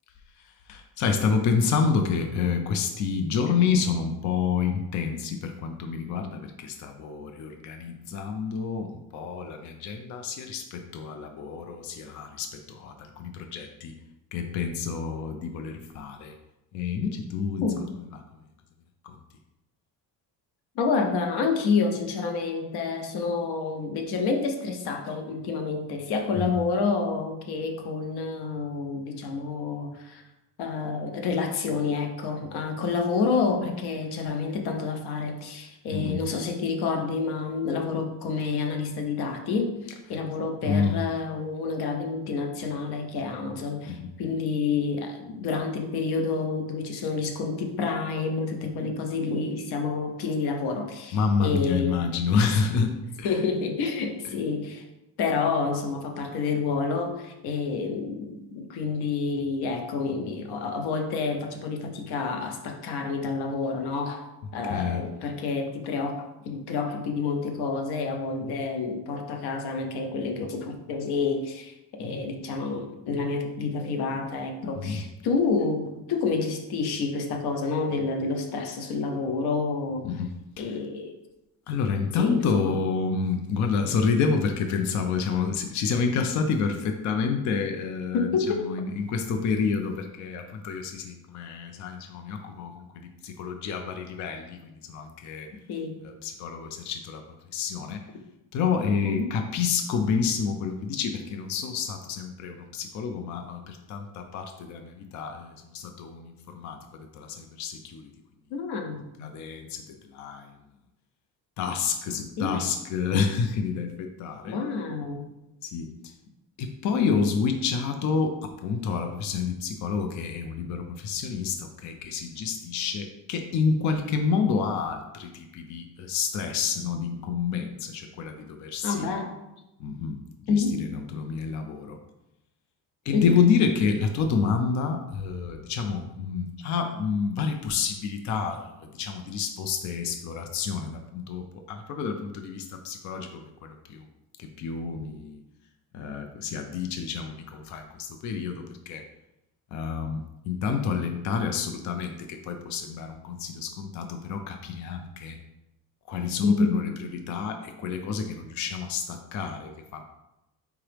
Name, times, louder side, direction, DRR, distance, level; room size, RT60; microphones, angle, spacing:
voice 1, 0.7-13.9 14.3-16.3 16.7-18.1 19.0-19.2 26.4-26.6 35.9-36.2 40.6-41.0 43.9-44.1 51.1-53.4 64.7-65.1 74.8-75.0 80.0-80.8 81.7-95.5 96.0-98.0 98.5-108.1 109.2-110.5 111.6-114.6 115.6-116.1 116.6-129.1 129.8-130.2 130.5-132.0 133.1-144.1 144.4-145.4 145.9-149.0 149.7-155.4 156.1-160.0, left 5 dB, 50° left, 5 dB, 0.4 m, -29 dB
voice 2, 17.6-17.9 20.8-30.2 30.6-39.8 40.1-52.0 53.2-54.8 55.2-64.2 64.5-80.0 80.6-81.1 82.2-82.8 88.1-88.7 95.7-96.0 99.0-99.3 108.5-109.3 112.4-112.6 114.5-115.3 128.8-129.3 130.5-130.8 133.1-133.3 156.4-156.7, left 4 dB, 90° left, 5 dB, 0.8 m, -28 dB
4.7 x 2.9 x 3.3 m, 0.92 s
cardioid pair, 160°, 38 cm